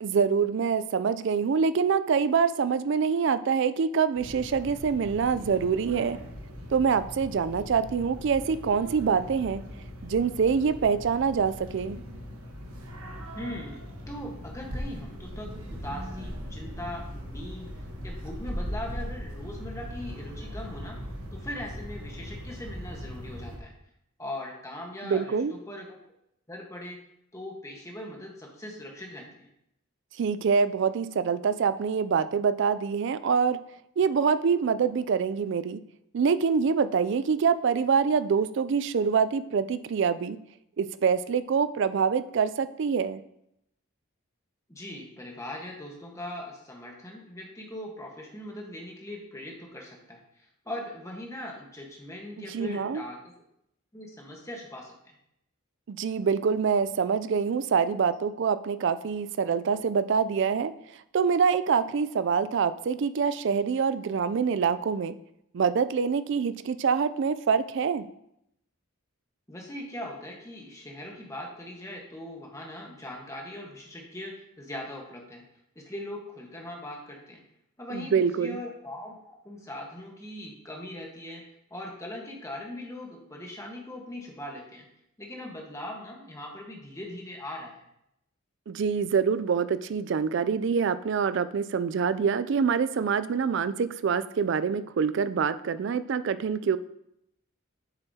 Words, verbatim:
ज़रूर, मैं समझ गई हूँ, लेकिन ना कई बार समझ में नहीं आता है कि कब विशेषज्ञ से मिलना ज़रूरी है। तो मैं आपसे जानना चाहती हूँ कि ऐसी कौन-सी बातें हैं, जिनसे ये पहचाना जा सके? हम्म तो अगर कई हफ्तों तक उदासी, चिंता, नींद या भूख में बदलाव या फिर रोजमर्रा की रुचि कम हो ना, तो फिर ऐसे में विशेषज्ञ से मिलना जरूरी हो जाता है। और काम या बिल्कुल। रिश्तों पर अगर असर पड़े तो पेशेवर मदद सबसे सुरक्षित रहती है। ठीक है, बहुत ही सरलता से आपने ये बातें बता दी हैं और ये बहुत भी मदद भी करेंगी मेरी। लेकिन ये बताइए कि क्या परिवार या दोस्तों की शुरुआती प्रतिक्रिया भी इस फैसले को प्रभावित कर सकती है? जी, परिवार या दोस्तों का समर्थन व्यक्ति को प्रोफेशनल मदद लेने के लिए प्रेरित तो कर सकता है। और वहीं ना जजमेंट या जी फिर हाँ। टालने से समस्या छुपा सकते हैं। जी, बिल्कुल, मैं समझ गई हूँ, सारी बातों को आपने काफ़ी सरलता से बता दिया है। तो मेरा एक आखिरी सवाल था आपसे कि क्या शहरी और ग्रामीण इलाकों में मदद लेने की हिचकिचाहट में फ़र्क है? वैसे क्या होता है कि शहरों की बात करी जाए तो वहाँ ना जानकारी और विशेषज्ञ ज़्यादा उपलब्ध है, इसलिए लोग खुलकर वहाँ बात करते हैं। और वहीं दूसरी बिल्कुल। ओर गाँव में इन साधनों की कमी रहती है और कलंक के कारण भी लोग परेशानी को अपनी छुपा लेते हैं। लेकिन अब बदलाव ना यहाँ पर भी धीरे धीरे आ रहा है। जी, ज़रूर, बहुत अच्छी जानकारी दी है आपने और आपने समझा दिया कि हमारे समाज में ना मानसिक स्वास्थ्य के बारे में खुलकर बात करना इतना कठिन क्यों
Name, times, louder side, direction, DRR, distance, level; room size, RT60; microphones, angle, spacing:
voice 1, 0.0-6.2 6.7-9.6 10.0-12.0 25.0-25.5 30.2-33.6 34.0-35.8 36.1-40.4 40.8-43.2 52.5-53.0 55.9-60.7 61.1-65.1 65.5-68.1 77.9-78.6 88.7-96.8, right 6 dB, 55° right, 14 dB, 0.3 m, -25 dB
sound 1, 4.1-23.6, equal, 90° right, 1.2 m, -39 dB
voice 2, 13.3-13.8 14.1-17.7 18.0-21.0 21.3-23.7 24.2-25.9 26.5-27.0 27.3-29.5 44.7-53.2 53.9-55.2 69.5-75.4 75.7-77.4 77.8-81.4 81.7-84.9 85.2-87.8, left 1 dB, 15° left, -1 dB, 1.3 m, -40 dB
8.0 x 6.9 x 2.8 m, 0.79 s
head